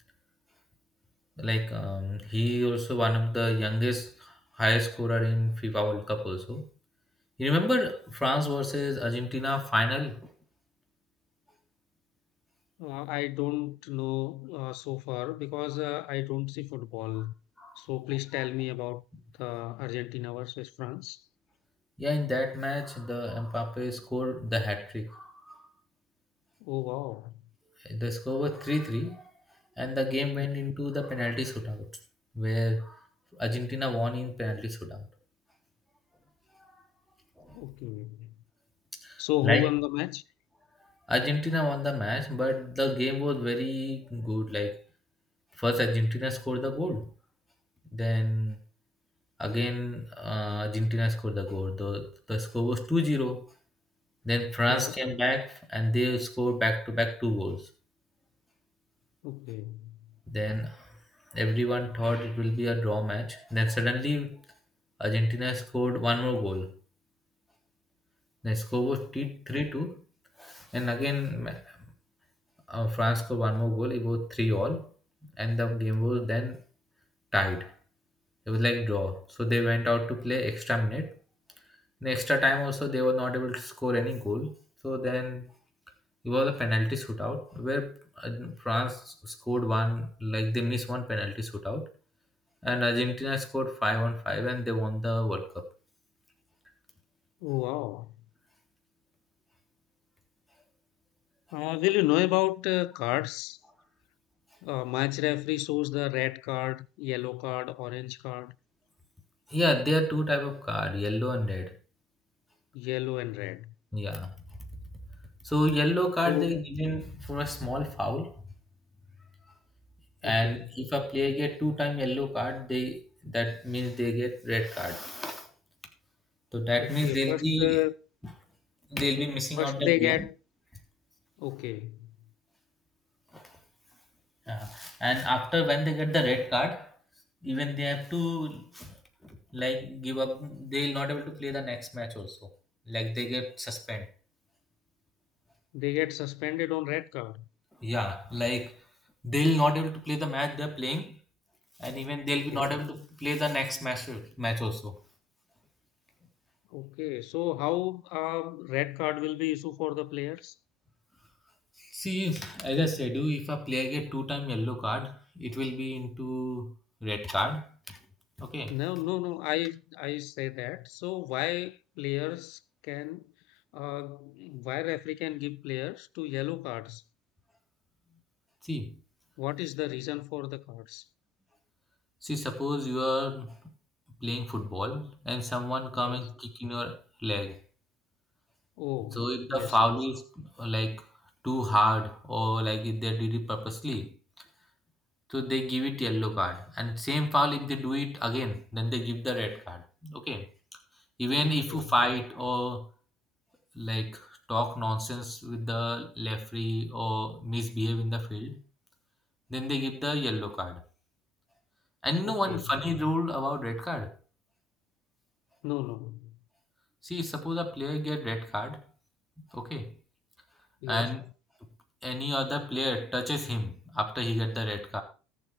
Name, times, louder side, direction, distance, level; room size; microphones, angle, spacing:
voice 1, 1.4-6.7 7.4-10.2 17.1-17.3 17.6-17.8 18.4-18.5 22.0-25.6 27.8-29.3 29.8-31.9 32.3-33.1 33.4-35.0 36.5-36.7 37.4-37.6 39.0-39.6 41.1-44.8 45.6-47.1 47.9-48.6 49.4-53.4 54.2-57.7 60.3-60.9 61.3-64.4 65.0-66.7 68.4-70.0 70.4-71.8 72.7-74.9 75.4-76.6 77.3-77.7 78.5-81.1 82.0-84.5 84.8-85.5 86.2-91.9 92.6-95.7 109.5-111.7 113.9-114.3 115.4-118.3 120.2-125.5 126.5-127.8 128.9-130.3 133.3-133.5 134.5-136.9 137.4-138.9 139.2-142.4 142.9-144.1 147.8-148.8 149.2-151.2 151.8-154.9 161.8-166.7 167.0-168.0 168.4-168.7 178.6-179.0 182.2-183.6 184.2-187.6 189.1-191.0 191.4-194.1 195.3-200.5 201.2-202.9 203.7-208.6 209.5-210.8 212.0-214.1 217.0-218.8 219.5-219.9 220.9-221.2 222.0-225.0, left 1 dB, 5° left, 3.5 m, -30 dB
voice 2, 12.8-17.3 17.8-19.0 19.4-21.2 26.6-27.3 30.4-30.5 37.5-38.3 39.2-40.2 54.7-55.0 59.2-59.9 97.4-98.1 101.5-103.6 104.6-108.5 112.7-113.7 116.2-116.6 120.2-120.6 126.8-127.9 129.6-130.3 131.4-132.1 145.7-147.4 152.3-152.7 156.7-160.5 168.7-173.2 173.7-177.0 179.4-181.0 186.0-186.3 188.8-189.8 201.4-201.9 212.2-212.6 215.6-216.3 220.8-221.1, left 20 dB, 70° left, 0.5 m, -32 dB
13.5 x 7.7 x 4.7 m
hypercardioid pair, 75°, 0 cm